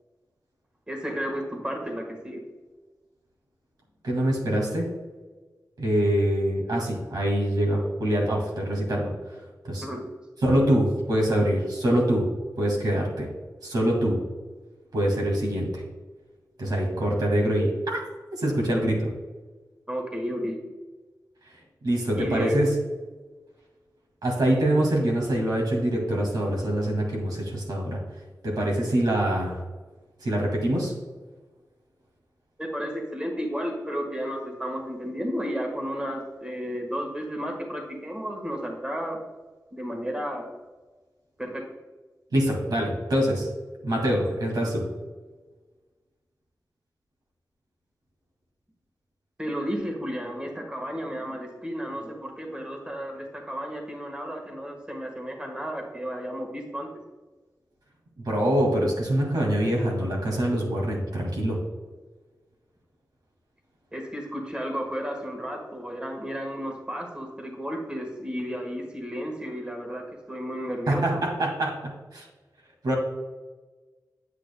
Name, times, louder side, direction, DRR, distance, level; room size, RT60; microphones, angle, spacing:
voice 1, 0.9-2.4 9.8-10.1 19.9-20.6 22.2-22.6 32.6-39.2 39.7-40.5 41.4-41.6 49.4-56.9 63.9-71.2, equal, 15° right, 1 dB, 1.5 m, -33 dB
voice 2, 4.0-4.9 5.8-9.1 9.6-9.8 10.4-12.3 12.6-13.3 13.6-14.2 14.9-15.8 16.6-18.0 18.4-19.1 21.8-22.7 24.2-28.0 28.4-29.6 30.2-30.9 42.3-43.5 43.8-44.8 58.2-61.6 70.9-72.3 72.8-72.9, right 1 dB, 85° right, -1 dB, 2.1 m, -24 dB
8.8 x 8.2 x 2.2 m, 1.3 s
wide cardioid pair, 80°, 7 cm